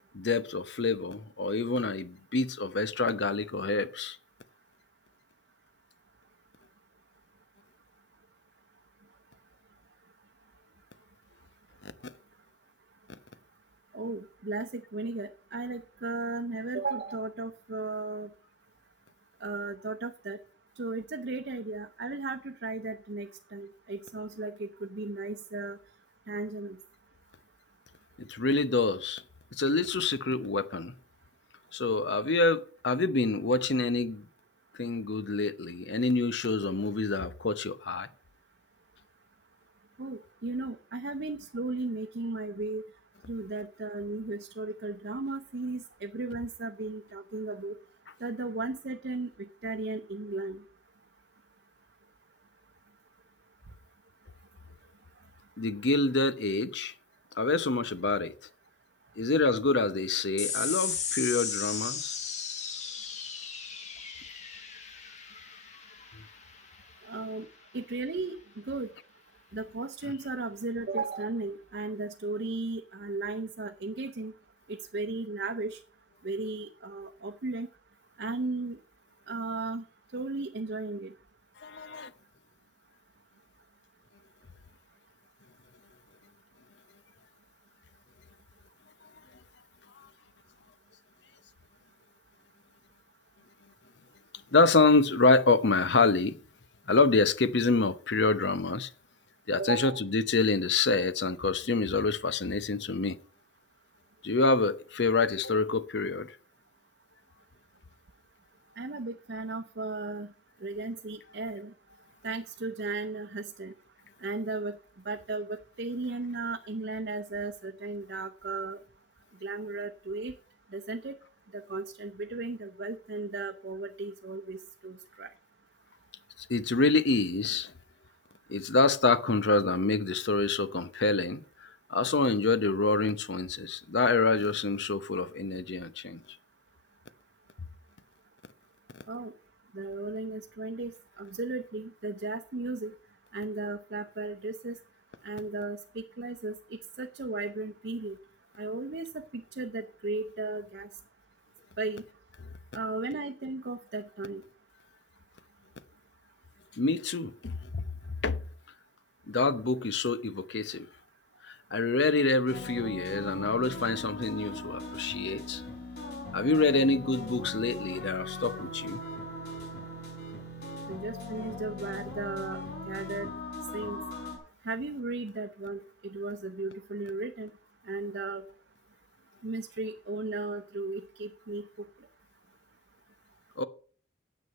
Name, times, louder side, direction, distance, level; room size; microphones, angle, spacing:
voice 1, 0.1-4.2 12.0-12.1 28.2-29.2 29.5-30.9 31.7-34.3 34.8-38.1 55.6-56.9 57.4-58.3 59.2-62.2 81.6-82.1 94.5-96.4 96.9-98.9 99.5-103.2 104.2-106.3 126.5-127.7 128.5-136.2 156.8-157.6 158.2-158.4 159.3-160.9 161.4-165.6 166.3-169.0 183.6-183.7, left 3 dB, 75° left, 0.8 m, -27 dB
voice 2, 13.9-18.3 19.4-20.4 20.8-25.8 26.3-26.8 40.0-42.8 43.3-47.7 48.2-50.6 67.0-67.5 67.7-68.9 69.5-74.3 74.7-75.8 76.2-77.7 78.2-78.8 79.3-79.8 80.1-81.1 99.6-100.0 108.8-110.3 110.6-111.7 112.2-113.7 114.2-114.8 115.1-118.8 119.4-120.3 120.7-121.1 121.5-124.6 124.8-125.3 139.1-139.3 139.7-142.9 143.3-144.8 145.2-148.2 148.6-150.9 151.8-152.0 152.7-154.4 170.9-173.3 173.7-174.0 174.6-177.5 177.9-178.4 179.4-181.6, right 3 dB, 65° right, 0.7 m, -35 dB
sound 1, 60.4-67.2, left 7 dB, 40° left, 1.6 m, -36 dB
sound 2, 162.5-174.4, left 2 dB, 60° left, 4.6 m, -40 dB
9.6 x 7.5 x 5.3 m
head